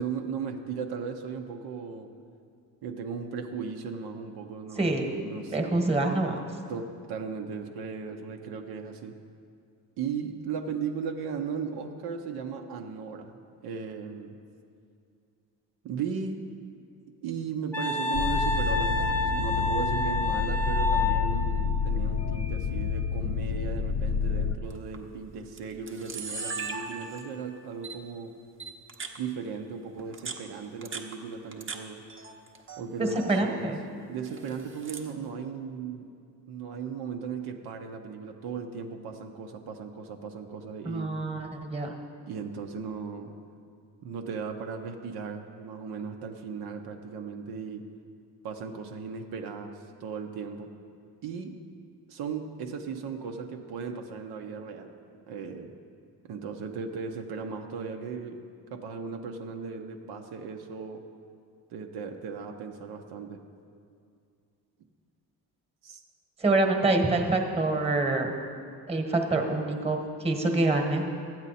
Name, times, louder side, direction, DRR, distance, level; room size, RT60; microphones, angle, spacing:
voice 1, 0.0-2.1 2.8-5.8 6.7-9.2 10.0-13.4 13.6-14.4 15.8-16.5 17.2-28.3 29.2-32.0 32.8-33.7 34.1-36.1 36.5-41.2 42.3-43.4 44.0-47.9 48.4-50.7 51.2-51.6 52.1-54.9 55.3-55.7 56.3-58.4 58.7-61.1 61.7-63.5 65.8-66.0, right 6 dB, 75° right, 3 dB, 0.8 m, -37 dB
voice 2, 4.8-5.1 5.5-6.3 33.3-33.8 40.8-41.9 66.4-68.3 68.9-71.0, right 2 dB, 15° right, 3 dB, 1.3 m, -26 dB
Wind instrument woodwind instrument, 17.7-21.4, left 2 dB, 5° left, 0.9 m, -28 dB
sound 1, 18.1-24.5, left 6 dB, 40° left, 0.6 m, -28 dB
Camera, 24.7-25.0 25.6-25.7 25.9-27.4 27.8-28.0 28.6-29.2 30.0-31.8 32.1-32.8 33.1-33.4 34.2-35.1, right 4 dB, 30° right, 0.9 m, -38 dB
12.5 x 8.8 x 4.2 m, 2.3 s
cardioid pair, 95°, 39 cm